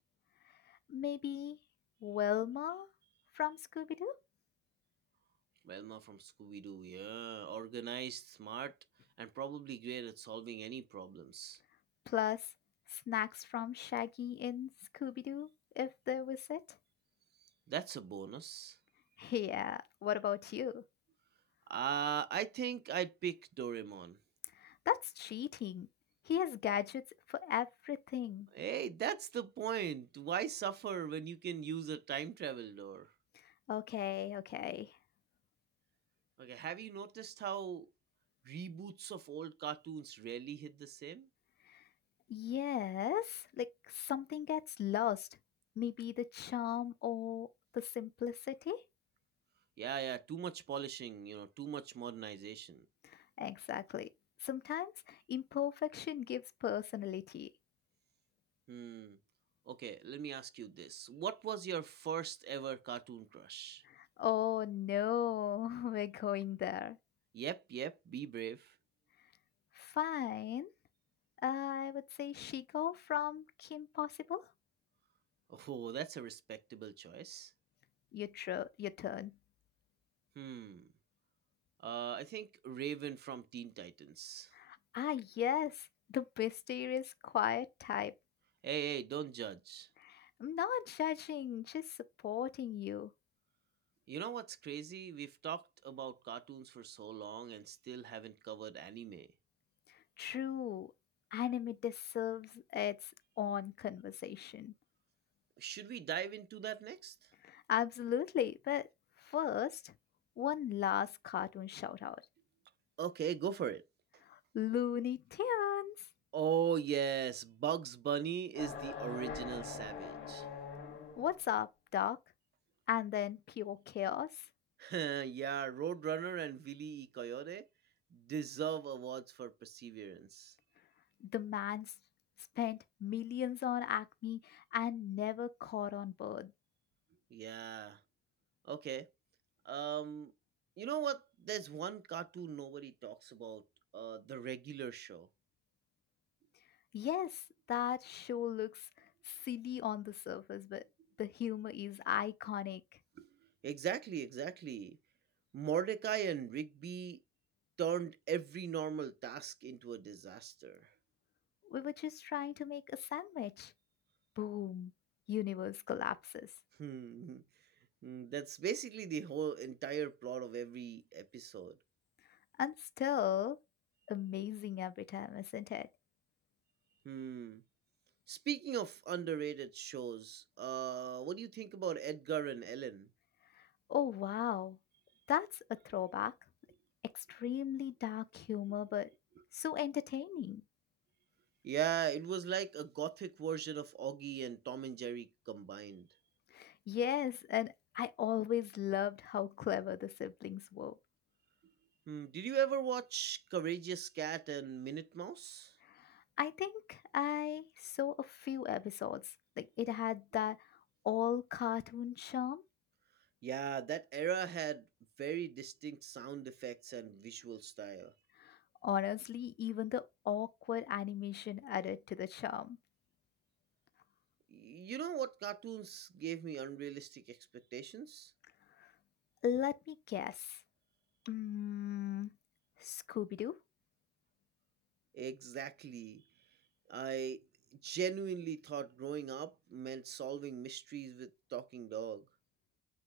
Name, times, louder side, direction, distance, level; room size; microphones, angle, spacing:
voice 1, 0.9-1.6 2.0-2.9 3.3-4.1 12.1-12.5 12.9-15.5 15.8-16.6 19.2-20.8 24.6-25.9 26.3-27.0 27.3-28.5 33.7-34.9 41.7-41.8 42.3-45.3 45.8-47.5 47.7-48.8 53.1-54.1 54.4-57.5 63.8-67.0 69.7-70.7 71.4-74.5 78.1-79.3 84.5-88.1 90.0-92.0 92.2-93.1 100.2-100.9 101.3-103.1 103.4-104.7 107.4-108.9 109.2-109.9 110.4-112.2 114.3-115.9 121.2-122.2 122.9-124.5 131.2-131.9 132.6-136.5 146.9-147.4 147.7-148.9 149.3-150.8 151.2-152.8 161.6-163.7 164.4-164.9 165.3-166.5 172.6-173.6 174.1-175.9 183.9-184.8 185.3-185.5 185.8-186.3 187.1-189.1 189.5-190.6 196.5-200.9 205.9-210.6 211.0-212.6 218.4-222.8 228.8-228.9 229.4-230.6 231.3-232.3 232.8-233.6, left 11 dB, 55° left, 0.5 m, -37 dB
voice 2, 5.6-8.8 9.2-11.6 17.7-18.8 21.7-24.2 28.5-33.1 36.4-37.9 38.4-41.3 49.8-52.9 58.7-59.2 59.7-63.8 67.3-68.7 75.5-77.5 80.4-80.9 81.8-84.5 88.6-89.9 94.1-99.3 105.6-107.2 113.0-113.8 116.3-120.5 124.8-127.7 128.1-130.5 137.3-138.0 138.7-139.1 139.6-140.3 140.8-143.6 143.9-145.3 153.2-153.3 153.6-155.0 155.5-157.2 157.8-160.9 166.8-167.4 168.0-171.8 177.0-177.6 178.3-183.1 191.6-196.1 202.1-205.8 213.4-214.9 215.2-218.1 224.5-228.3 235.1-236.2 236.9-237.4 237.8-242.3, right 9 dB, 55° right, 0.6 m, -40 dB
sound 1, 118.5-121.4, left 6 dB, 70° left, 1.5 m, -44 dB
7.7 x 3.0 x 2.3 m
cardioid pair, 90°, 20 cm